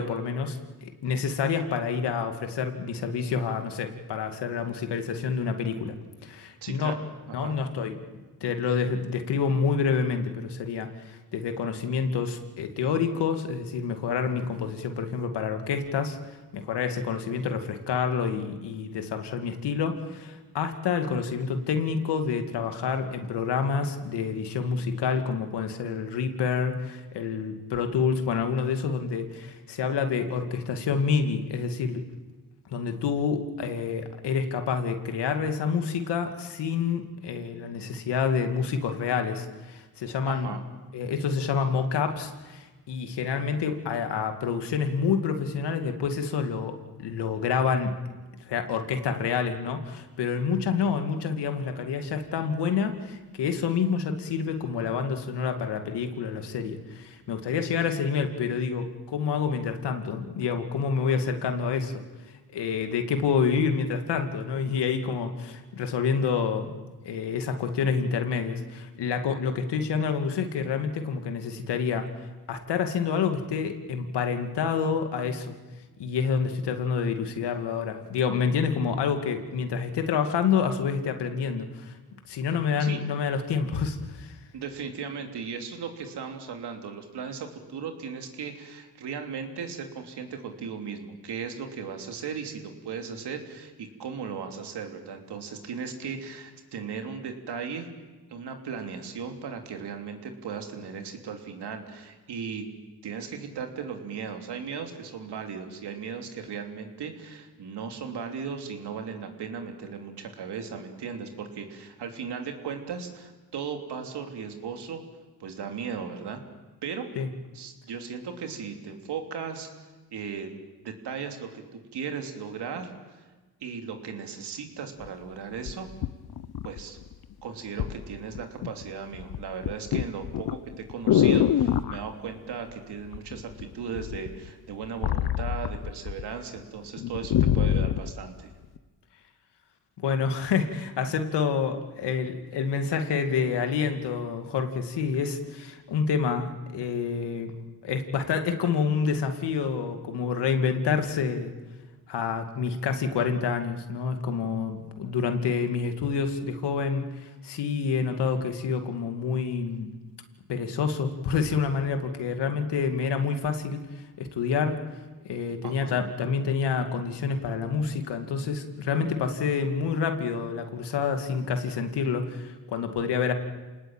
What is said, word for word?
por lo menos, eh, necesarias para ir a ofrecer mis servicios a, no sé, para hacer la musicalización de una película. Sí, No, claro. no, Ajá. no estoy. Te lo des- describo muy brevemente, pero sería desde conocimientos eh, teóricos, es decir, mejorar mi composición, por ejemplo, para orquestas, mejorar ese conocimiento, refrescarlo y, y desarrollar mi estilo, hasta el conocimiento técnico de trabajar en programas de edición musical como pueden ser el Reaper, el Pro Tools, bueno, algunos de esos donde se habla de orquestación MIDI, es decir, donde tú eh, eres capaz de crear esa música sin eh, la necesidad de músicos reales. Se llaman, Ajá. eh, esto se llama mockups y generalmente a, a producciones muy profesionales después eso lo, lo graban rea- orquestas reales, ¿no? Pero en muchas no, en muchas, digamos, la calidad ya es tan buena que eso mismo ya te sirve como la banda sonora para la película o la serie. Me gustaría llegar a ese nivel, pero digo, ¿cómo hago mientras tanto? Digamos, ¿cómo me voy acercando a eso? Eh, ¿de qué puedo vivir mientras tanto? ¿No? Y ahí como resolviendo eh, esas cuestiones intermedias. La co- lo que estoy llegando a la conclusión es que realmente como que necesitaría a estar haciendo algo que esté emparentado a eso. Y es donde estoy tratando de dilucidarlo ahora. Digo, ¿me entiendes? Como algo que mientras esté trabajando, a su vez esté aprendiendo. Si no, no me dan, no Sí, me dan los tiempos. definitivamente. Y eso es lo que estábamos hablando. Los planes a futuro tienes que realmente ser consciente contigo mismo. ¿Qué es lo que vas a hacer y si lo puedes hacer y cómo lo vas a hacer, ¿verdad? Entonces tienes que tener un detalle, una planeación para que realmente puedas tener éxito al final. Y tienes que quitarte los miedos. Hay miedos que son válidos y hay miedos que realmente no son válidos y no valen la pena meterle mucha cabeza, ¿me entiendes? Porque al final de cuentas, todo paso riesgoso pues da miedo, ¿verdad? Pero Sí. s- yo siento que si te enfocas, eh, detallas lo que tú quieres lograr y lo que necesitas para lograr eso, pues considero que tienes la capacidad, amigo. La verdad es que en lo poco que te he conocido, me he dado cuenta que tienes muchas aptitudes de, de buena voluntad, de perseverancia, entonces todo eso te puede ayudar bastante. Bueno, acepto el, el mensaje de aliento, Jorge. Sí, es un tema, eh, es bastante, es como un desafío, como reinventarse a mis casi cuarenta años, ¿no? Es como durante mis estudios de joven, sí he notado que he sido como muy perezoso, por decir de una manera, porque realmente me era muy fácil estudiar, eh, tenía, Ajá. ta- también tenía condiciones para la música, entonces realmente pasé muy rápido la cursada sin casi sentirlo, cuando podría haber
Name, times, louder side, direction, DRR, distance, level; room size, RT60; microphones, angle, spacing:
voice 1, 0.0-6.9 7.3-7.9 8.4-32.0 32.7-40.6 40.9-47.9 48.5-62.0 62.5-66.7 67.0-72.1 72.5-75.5 76.0-81.9 82.3-84.4 117.2-117.3 140.0-147.5 147.8-151.5 152.1-159.9 160.5-164.8 165.2-173.3, left 6 dB, 85° left, 6 dB, 2.4 m, -28 dB
voice 2, 6.6-7.6 40.3-40.6 82.8-83.0 84.5-97.9 98.3-102.6 103.0-115.0 115.4-116.4 116.8-117.1 117.5-119.8 120.1-120.5 120.8-123.2 123.6-125.9 126.6-127.0 127.4-138.5 165.6-166.0, right 6 dB, 75° right, 4 dB, 3.2 m, -37 dB
sound 1, 125.0-125.1 125.7-127.1 127.8-128.0 128.4-128.8 129.1-132.0 133.1-133.6 133.9-136.2 136.6-136.7 137.0-138.1 138.8-138.9, left 11 dB, 65° left, 1.0 m, -25 dB
28.0 x 19.0 x 9.0 m, 1.2 s
cardioid pair, 65°, 40 cm